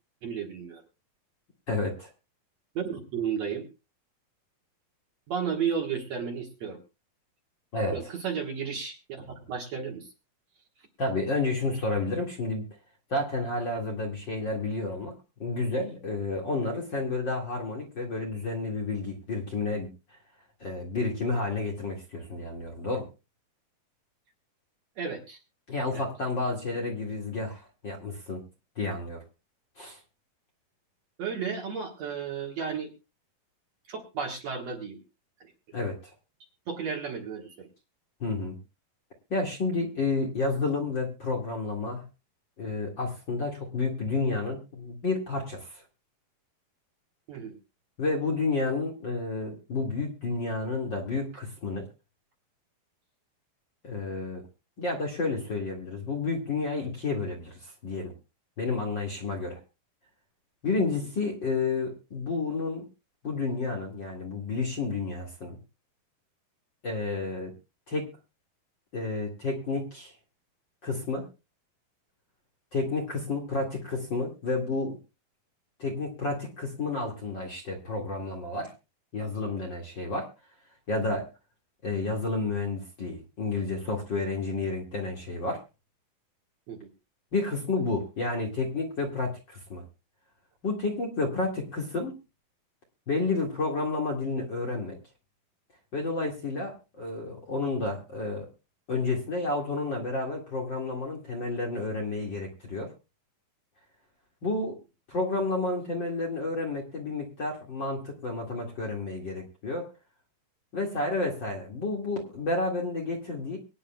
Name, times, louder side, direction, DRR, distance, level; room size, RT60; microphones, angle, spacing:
voice 1, 0.2-0.8 2.8-3.7 5.3-6.8 7.9-10.1 10.8-10.9 25.0-25.4 25.9-26.1 31.2-32.9 33.9-35.0 35.4-35.5 36.7-37.7 47.3-47.6 86.7-86.9, right 6 dB, 55° right, 1 dB, 2.3 m, -33 dB
voice 2, 1.7-2.1 7.7-8.0 11.0-12.7 13.1-15.1 15.4-19.9 20.6-23.1 25.7-28.4 28.8-29.2 29.8-30.0 35.7-36.0 38.2-38.6 39.3-42.0 42.6-45.8 48.0-51.9 53.8-54.4 54.8-58.1 58.6-59.6 60.6-62.8 63.2-65.6 66.8-67.5 67.9-68.1 68.9-70.1 70.8-71.3 72.7-75.0 75.8-78.7 79.1-80.3 80.9-81.3 81.8-85.6 87.3-89.8 90.6-92.1 93.1-95.0 95.9-98.5 98.9-102.9 104.4-104.7 105.1-109.8 110.7-113.6, left 3 dB, 40° left, -1 dB, 2.1 m, -30 dB
24.0 x 9.9 x 2.3 m, 0.28 s
omnidirectional pair, 4.3 m